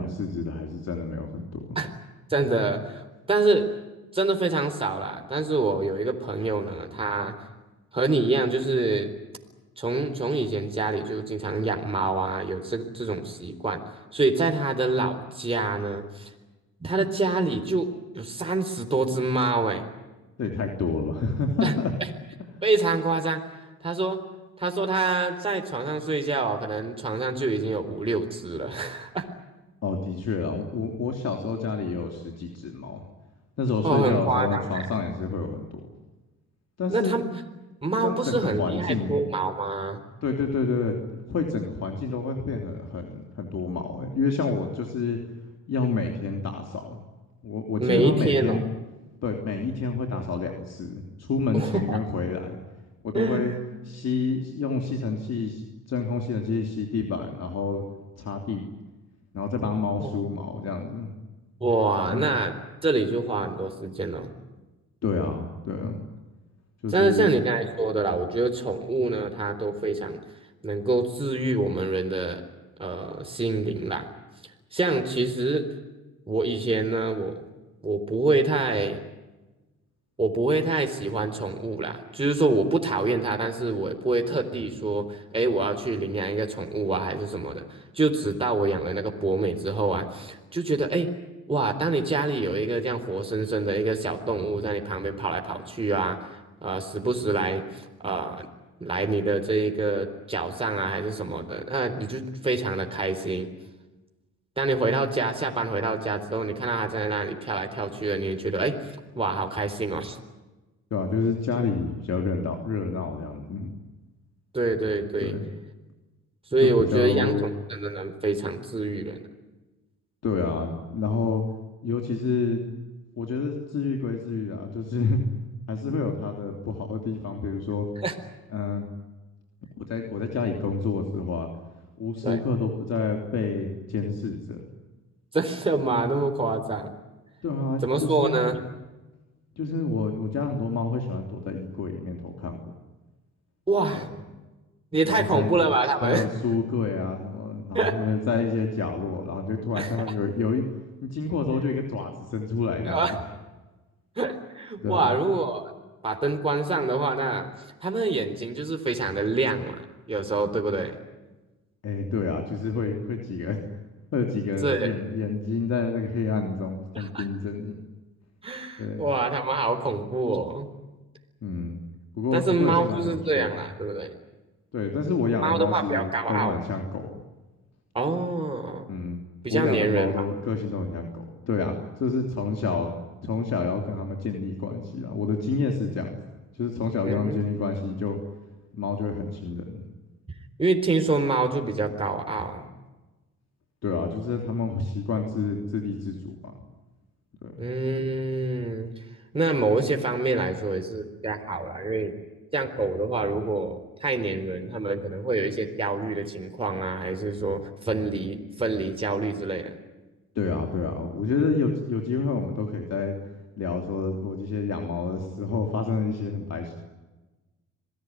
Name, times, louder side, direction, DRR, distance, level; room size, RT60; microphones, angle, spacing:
voice 1, 0.0-1.8 20.4-21.9 22.5-22.6 29.8-33.0 33.6-35.8 36.8-37.4 38.0-39.2 40.2-40.9 41.3-45.2 45.7-47.0 47.4-48.7 49.2-52.6 53.0-53.5 53.9-57.8 58.2-58.7 59.3-61.1 62.0-62.2 65.0-66.0 66.8-67.4 110.9-113.7 115.2-115.5 116.6-117.4 120.2-121.4 121.8-122.6 123.2-125.2 125.7-127.9 128.5-128.8 129.8-131.5 132.0-134.6 137.4-138.4 139.6-142.6 143.9-144.1 145.0-145.5 146.0-150.7 151.0-153.2 154.8-155.1 161.8-163.7 164.1-167.7 168.8-169.0 171.4-171.8 172.1-173.5 174.7-177.2 178.9-179.2 179.5-182.9 183.2-186.2 186.6-188.2 188.7-189.9 193.8-196.5 197.4-197.5 210.3-213.1 213.6-216.7, left 4 dB, 60° left, 3 dB, 3.5 m, -28 dB
voice 2, 2.3-3.7 4.1-7.3 7.9-9.1 9.8-13.8 14.1-16.3 16.8-17.9 18.1-19.9 21.6-21.7 22.6-23.4 23.8-24.2 24.6-29.3 33.8-34.7 36.9-37.2 37.8-40.0 47.8-48.6 51.5-52.0 53.1-53.6 60.0-60.1 61.6-62.5 62.8-64.3 66.9-70.2 70.6-72.4 72.8-74.1 74.7-75.7 76.3-77.5 77.8-79.0 80.2-91.1 91.5-96.2 96.6-98.5 98.8-103.5 104.6-108.8 109.2-110.2 114.5-115.4 116.5-119.2 128.0-128.1 132.2-132.4 135.3-136.9 137.8-138.6 143.7-144.1 144.9-146.3 147.7-148.0 149.7-149.9 152.8-153.2 154.2-155.7 156.0-157.5 157.8-159.8 160.1-161.0 164.6-164.9 166.9-167.3 168.4-170.7 172.3-174.2 175.4-176.6 177.9-178.9 179.4-180.2 187.0-187.4 190.6-192.7 197.6-198.9 199.3-202.1 202.5-209.8, right 3 dB, 20° right, 4 dB, 4.1 m, -26 dB
26.5 x 19.5 x 9.5 m, 1.1 s
cardioid pair, 90°, 30 cm